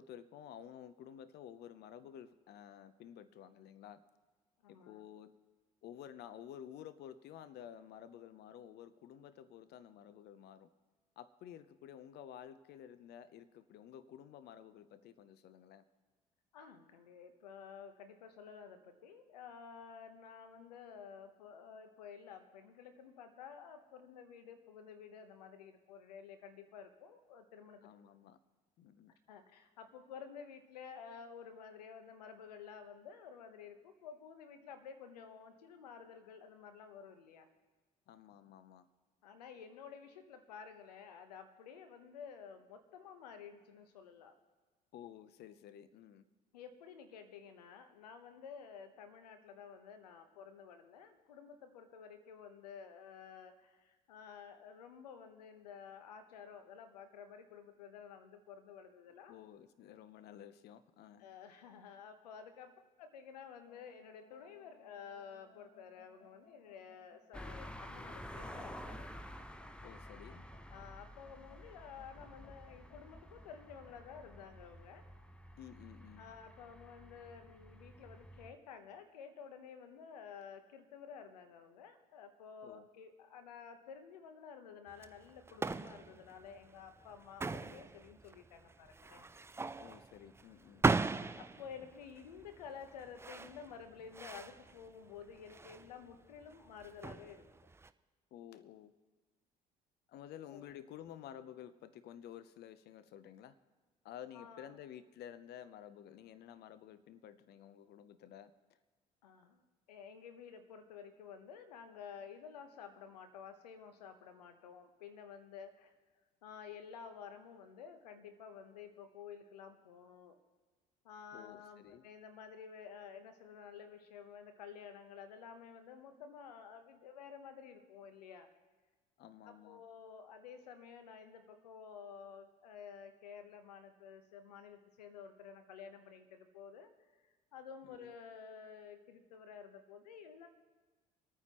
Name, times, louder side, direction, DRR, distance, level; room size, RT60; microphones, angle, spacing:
voice 1, 0.0-4.0 4.7-5.3 5.8-10.7 11.2-15.8 27.8-28.4 28.8-29.1 38.1-38.9 44.9-46.2 59.3-61.2 69.8-70.5 75.6-76.3 82.6-82.9 89.8-90.9 98.3-98.9 100.1-103.6 104.0-108.5 121.3-122.0 129.2-129.8 137.8-138.1, left 10 dB, 55° left, 13 dB, 0.7 m, -52 dB
voice 2, 4.6-5.0 16.5-27.9 29.3-37.5 39.2-44.4 46.5-59.3 61.2-69.1 70.7-75.1 76.2-89.3 91.4-97.5 100.5-100.7 104.3-104.8 109.2-109.6 109.9-115.9 116.4-120.4 121.0-128.5 129.4-136.9 137.2-140.5, left 7 dB, 80° left, 8 dB, 1.1 m, -52 dB
sound 1, 63.6-74.5, left 4 dB, 25° left, 2.9 m, -65 dB
sound 2, 67.3-78.5, equal, 5° left, 0.9 m, -51 dB
sound 3, 84.9-97.9, right 3 dB, 10° right, 0.5 m, -39 dB
26.5 x 9.2 x 3.0 m, 1.3 s
hypercardioid pair, 60°, 20 cm